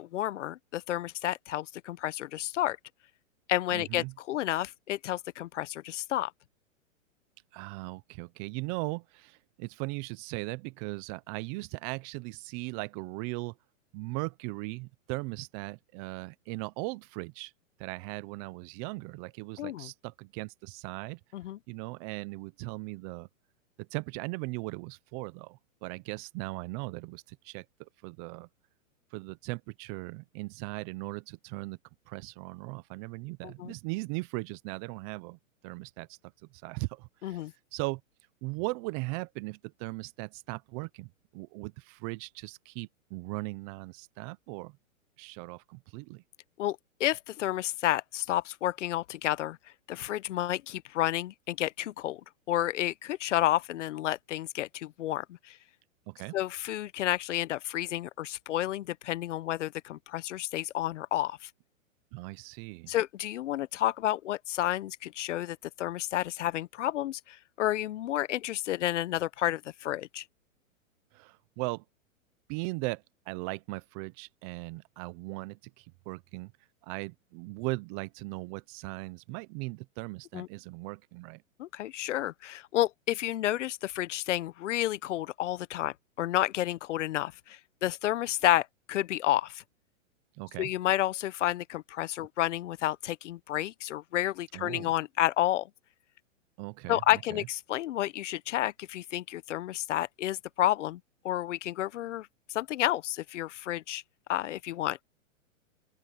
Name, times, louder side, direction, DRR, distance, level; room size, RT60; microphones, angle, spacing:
voice 1, 0.0-2.8 3.5-6.3 19.6-19.9 21.3-21.6 33.4-33.7 37.2-37.5 46.6-49.6 49.9-52.2 52.5-55.6 56.3-61.5 62.9-70.2 80.3-80.5 81.6-89.6 90.6-95.7 96.9-101.0 101.2-104.0 104.3-105.0, left 14 dB, 60° left, 1.0 m, -31 dB
voice 2, 3.7-4.1 7.5-13.6 13.9-17.5 17.8-21.2 21.7-23.3 23.8-28.5 29.1-31.8 32.1-36.2 36.5-37.4 37.7-38.0 38.4-44.8 45.2-46.2 56.1-56.4 62.1-62.9 71.1-71.8 72.5-76.5 76.8-81.4 90.4-90.7 94.5-94.9 96.6-97.0, right 25 dB, 30° right, 0.7 m, -38 dB
open air
hypercardioid pair, 140°, 40 cm